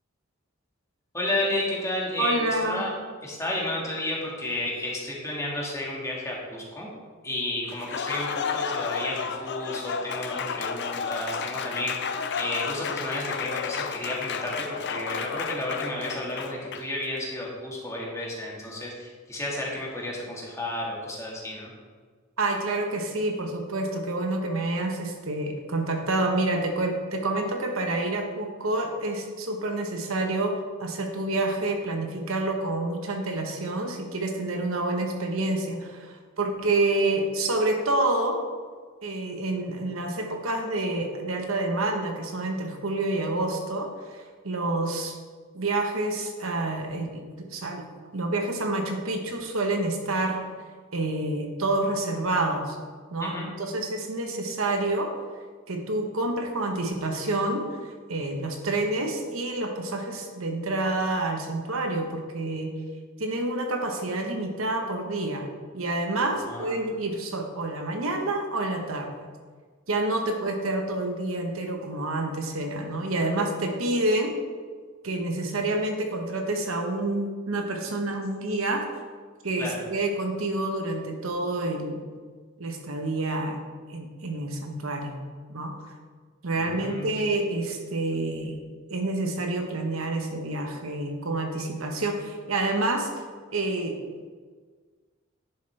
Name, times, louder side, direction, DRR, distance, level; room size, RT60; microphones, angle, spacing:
voice 1, 1.1-2.9 3.2-6.9 7.2-11.9 12.4-21.7 53.2-53.5 66.4-66.8 79.6-79.8 86.5-87.3, left 1 dB, 15° left, -4 dB, 1.9 m, -32 dB
voice 2, 2.2-2.8 22.4-30.5 30.8-38.4 39.0-45.1 45.5-47.8 48.1-50.4 50.9-52.8 53.1-55.1 55.7-62.7 63.2-65.5 65.7-69.1 69.9-74.4 75.0-78.8 79.4-82.0 82.6-83.6 83.9-85.2 85.5-85.7 86.4-88.6 88.9-93.1 93.5-94.0, right 2 dB, 80° right, 3 dB, 1.2 m, -28 dB
Applause, 7.7-17.0, left 6 dB, 55° left, 0.6 m, -32 dB
10.0 x 7.1 x 3.4 m, 1.5 s
head